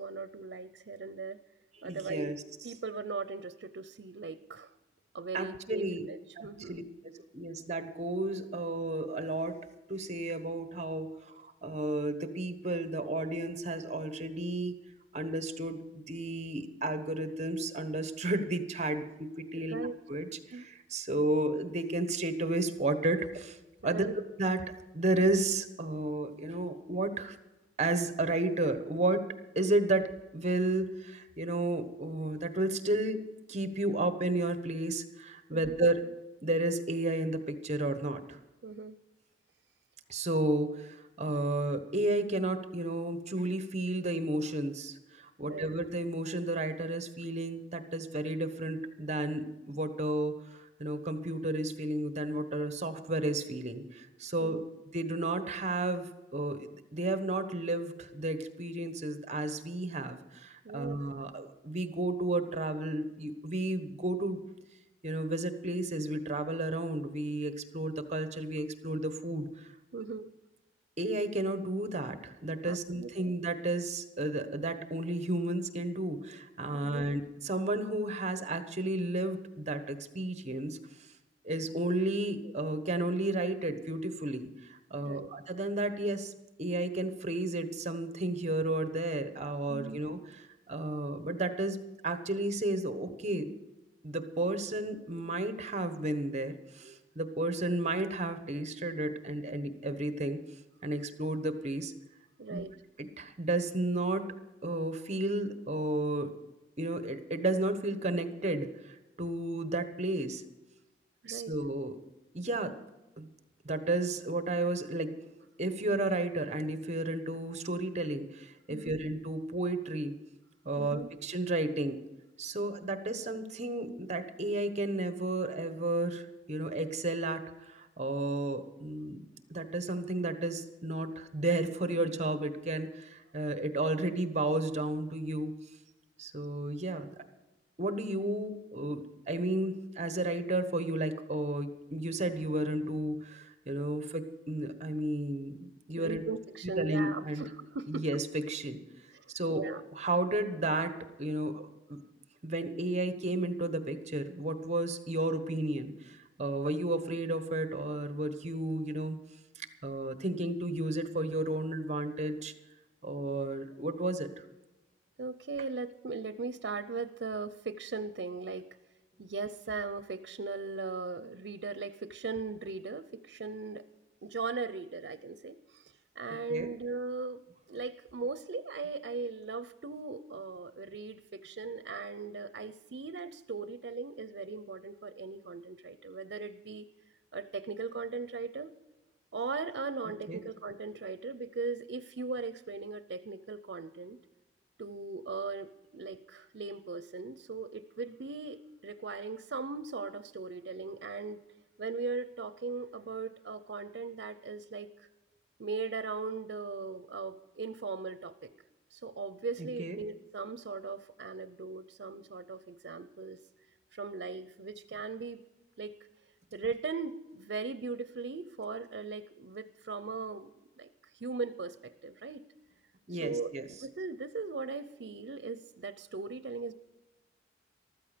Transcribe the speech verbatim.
one or two likes here and there. Otherwise, Yes. people were not interested to see like a very changed Actually, image. actually, Mhm. yes, yes, that goes uh, a lot to say about how uh, the people, the audience has already understood the algorithms, understood the chat G P T Right. language, Mhm. so they can straight away spot it. Other Right. than that, there is, uh, you know, what as a writer, what is it that will, you know, uh, that will still keep you up in your place, Mhm. whether there is A I in the picture or not. Mhm. So uh, A I cannot, you know, truly feel the emotions. Right. Whatever the emotion the writer is feeling, that is very different than what a you know computer is feeling, than what a software is feeling. So Mhm. they do not have, uh, they have not lived the experiences as we have. Right. Uh, we go to a travel, we go to you know visit places, we travel around, we explore the culture, we explore the food. Mhm. A I cannot do that. That is Absolutely. something that is uh, th- that only humans can do. Mhm. And someone who has actually lived that experience is only uh, can only write it beautifully. Uh, Right. Other than that, yes, A I can phrase it something here or there, or you Mhm. know, uh, but that is actually says okay, the person might have been there, the person might have tasted it and, and everything and explored the place, but Right. it does not uh, feel uh, you know it, it does not feel connected to that place. Right. So yeah, that is what I was like. If you're a writer and if you're into storytelling, if you're Mhm. into poetry or Mhm. fiction writing, so that is something that A I can never ever you know excel at. Uh, mm, that is something that is not there for your job. It can, uh, it already bows down to you. So yeah, what do you uh, I mean as a writer for you, like uh, you said you were into you know fic- mm, I mean you were into Reading fiction. storytelling Yeah. and yes, fiction. So Yeah. how did that you know when AI came into the picture, what was your opinion? Uh, were you afraid of it, or were you you know uh, thinking to use it for your own advantage, or what was it? Okay, let me let me start with the fiction thing. Like, yes, I'm a fictional uh, reader, like fiction reader, fiction genre reader, I can say. And Okay. uh, like mostly, I I love to uh, read fiction, and uh, I see that storytelling is very important for any content writer, whether it be a technical content writer or a non-technical Okay. content writer, because if you are explaining a technical content to a like lame person, so it would be requiring some sort of storytelling. And when we are talking about a content that is like made around uh, a informal topic, so obviously it needs Okay. some sort of anecdote, some sort of examples from life, which can be like written very beautifully for uh, like with from a like human perspective, right? Yes, So yes. this is this is what I feel is that storytelling is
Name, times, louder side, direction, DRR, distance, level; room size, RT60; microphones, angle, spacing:
voice 1, 0.0-1.4 1.8-2.3 2.6-4.7 5.1-6.8 19.7-20.0 20.5-20.7 23.8-24.1 35.5-35.8 38.6-39.0 45.4-45.7 54.4-54.6 60.6-61.0 69.9-70.3 72.6-73.1 76.8-77.0 85.0-85.3 89.7-90.0 102.4-102.7 111.2-111.6 118.7-119.0 120.8-121.1 146.0-148.0 149.1-149.8 165.2-168.7 169.2-173.8 174.2-177.4 177.7-186.8 187.3-188.7 189.3-194.2 194.8-201.4 201.8-205.1 205.6-208.5 208.9-213.4 213.9-215.4 215.8-216.0 216.5-220.5 220.8-222.4 223.1-226.7, right 4 dB, 80° right, 13 dB, 0.6 m, -38 dB
voice 2, 1.8-2.4 5.3-6.0 6.4-9.6 9.9-14.8 15.1-19.7 20.1-23.6 23.8-24.1 24.4-24.6 24.9-27.4 27.8-29.2 29.5-30.1 30.3-33.2 33.5-36.0 36.4-38.4 40.1-54.6 54.9-64.4 65.0-69.7 71.0-80.8 81.4-86.3 86.6-91.8 92.0-93.5 94.0-100.4 100.8-101.9 102.5-102.6 103.0-104.2 104.6-106.3 106.8-110.4 111.3-111.9 112.3-112.7 113.2-113.3 113.6-115.1 115.6-120.1 120.6-122.0 122.4-129.2 129.5-135.5 136.2-137.1 137.8-146.2 146.8-147.4 147.9-148.8 149.3-150.9 151.2-152.0 152.4-159.2 159.6-162.5 163.0-164.4 176.5-176.7 190.3-190.4 209.8-210.0 223.1-223.6, right 2 dB, 40° right, 10 dB, 1.2 m, -32 dB
14.5 x 13.5 x 5.1 m, 1.0 s
head